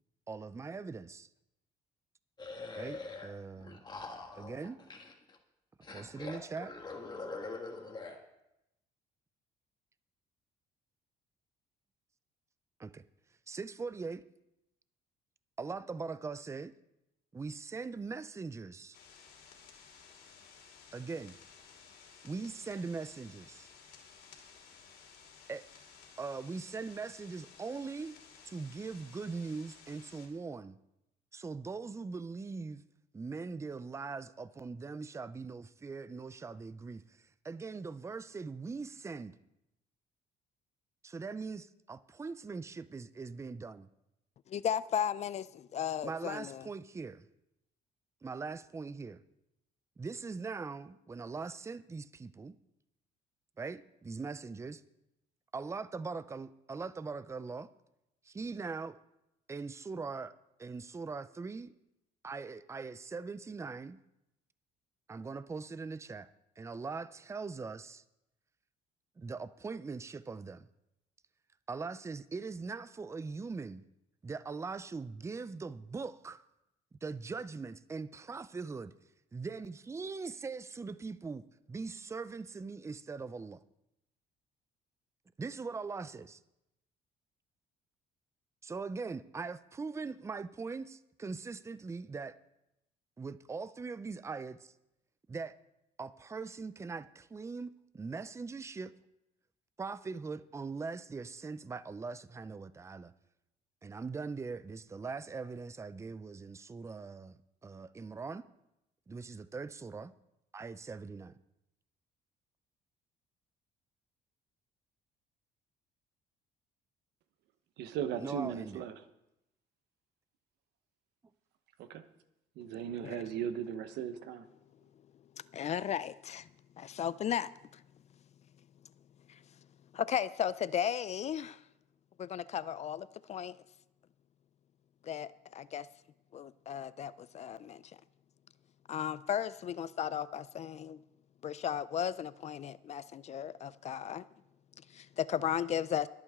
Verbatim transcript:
all of my evidence. Okay, uh, again, I'll post it in the chat. Okay, six forty-eight, Allah Tabaraka said, we send messengers. Again, we send messengers. Uh, we send messengers only to give good news and to warn. So those who believe mend their lives, upon them shall be no fear, nor shall they grieve. Again, the verse said, we send. So that means appointmentship is, is being done. You got five minutes, uh, My last Glenda. point here, my last point here. This is now when Allah sent these people, right? These messengers. Allah Tabaraka, Allah Tabarakallah, He now in Surah in Surah three, ayat seventy-nine, I'm going to post it in the chat, and Allah tells us the appointmentship of them. Allah says, it is not for a human that Allah should give the book, the judgment and prophethood. Then He says to the people, be servant to me instead of Allah. This is what Allah says. So again, I have proven my points consistently that with all three of these ayats, that a person cannot claim messengership, prophethood, unless they're sent by Allah subhanahu wa ta'ala. And I'm done there. This the last evidence I gave was in Surah uh, Imran, which is the third surah, ayat seventy-nine. You still got No, two I'll minutes end it. left. Okay. Zainu has yielded the rest of his time. All right, let's open up. Okay, so today we're going to cover all of the points that I guess uh, that was uh, mentioned. Um, first, we're going to start off by saying Rashad was an appointed messenger of God. The Quran gives us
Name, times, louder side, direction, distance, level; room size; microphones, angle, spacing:
voice 1, 0.3-1.3 2.7-3.8 4.3-4.8 5.9-6.7 12.8-13.0 13.5-14.2 15.6-16.7 17.3-19.0 20.9-21.3 22.2-23.7 25.5-25.6 26.2-28.2 28.4-30.8 31.3-32.8 33.1-37.2 37.4-39.3 41.0-43.9 46.0-47.3 48.2-49.2 50.0-52.6 53.6-54.8 55.5-57.7 58.3-59.0 59.5-60.3 60.6-61.7 62.2-64.0 65.1-66.3 66.6-68.0 69.2-70.7 71.7-73.8 74.2-76.4 77.0-78.9 79.3-83.6 85.4-86.4 88.6-92.3 93.2-94.7 95.3-95.5 96.0-98.9 99.8-103.1 103.8-107.4 107.6-108.4 109.1-110.1 110.5-111.3 118.2-118.8, right 4 dB, 15° right, 0.5 m, -41 dB
sound 1, 2.4-3.3 3.6-5.4 5.8-8.2, left 3 dB, 25° left, 1.8 m, -43 dB
sound 2, 18.9-30.3, left 6 dB, 75° left, 3.2 m, -56 dB
voice 2, 44.5-46.6 123.0-123.2 125.5-126.5 126.8-127.8 129.3-129.4 129.9-131.6 132.2-133.6 135.0-135.9 136.3-137.8 138.9-141.0 141.4-144.2 144.9-146.1, left 9 dB, 40° left, 0.4 m, -35 dB
voice 3, 117.8-118.9 121.8-122.0 122.6-124.5, right 9 dB, 85° right, 1.0 m, -37 dB
23.0 x 8.5 x 3.7 m
cardioid pair, 110°, 17 cm